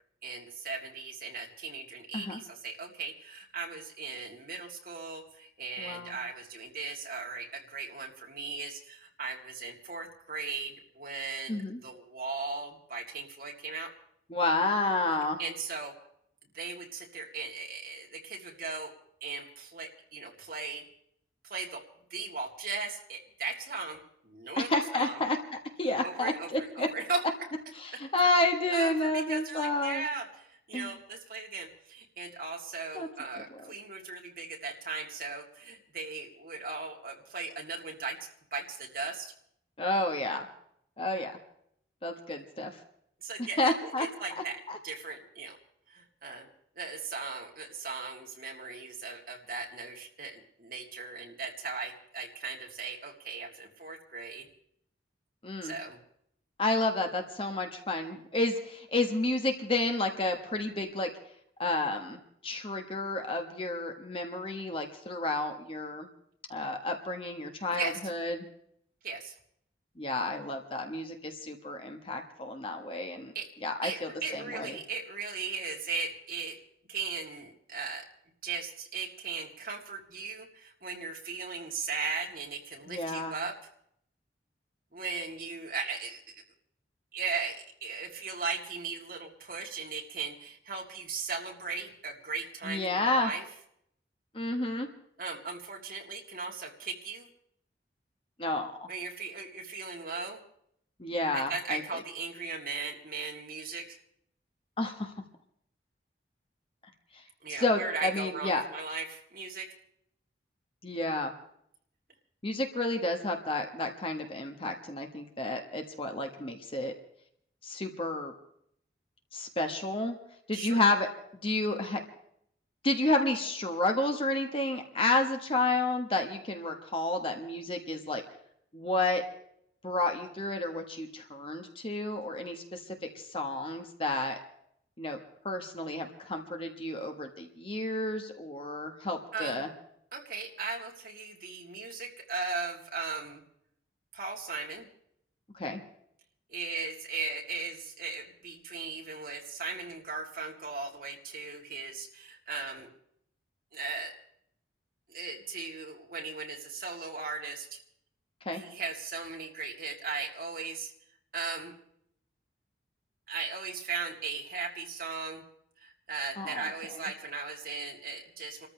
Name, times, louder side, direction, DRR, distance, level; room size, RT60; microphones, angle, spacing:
voice 1, 0.2-13.9 15.4-15.9 16.5-18.9 19.2-20.9 21.4-21.8 22.1-25.2 26.0-27.2 28.7-39.3 43.2-45.6 45.9-46.5 46.8-54.5 55.6-56.0 67.7-68.0 69.0-69.4 73.3-73.5 73.8-76.6 76.9-78.1 78.4-83.6 84.9-86.4 87.1-93.4 95.2-97.3 98.9-100.4 101.3-104.0 107.4-109.7 120.5-120.9 139.3-139.6 140.1-143.4 144.1-144.9 146.5-152.9 153.7-154.1 155.1-157.8 158.5-160.9 161.3-161.7 163.3-165.4 165.8-168.7, right 4 dB, 55° right, 0 dB, 3.2 m, -37 dB
voice 2, 5.8-6.1 11.5-11.8 14.3-15.4 24.6-25.4 25.8-26.9 27.8-30.1 30.7-30.9 32.9-33.1 33.4-33.7 39.8-40.5 41.0-41.4 42.0-42.7 43.6-44.1 44.7-44.8 55.4-55.7 56.6-61.1 61.6-66.1 66.5-68.4 70.0-73.3 73.6-74.8 82.9-83.3 92.6-93.3 94.3-94.9 98.4-98.9 101.0-101.8 104.8-105.1 107.6-108.6 110.8-111.3 112.4-116.9 117.6-118.3 119.3-120.2 120.5-121.1 121.4-122.0 122.8-128.2 128.7-129.2 129.8-134.4 135.0-135.2 135.4-139.7 145.5-145.8 158.4-158.6 166.4-166.7, left 2 dB, 30° left, 4 dB, 1.5 m, -30 dB
28.5 x 13.5 x 3.4 m, 0.69 s
head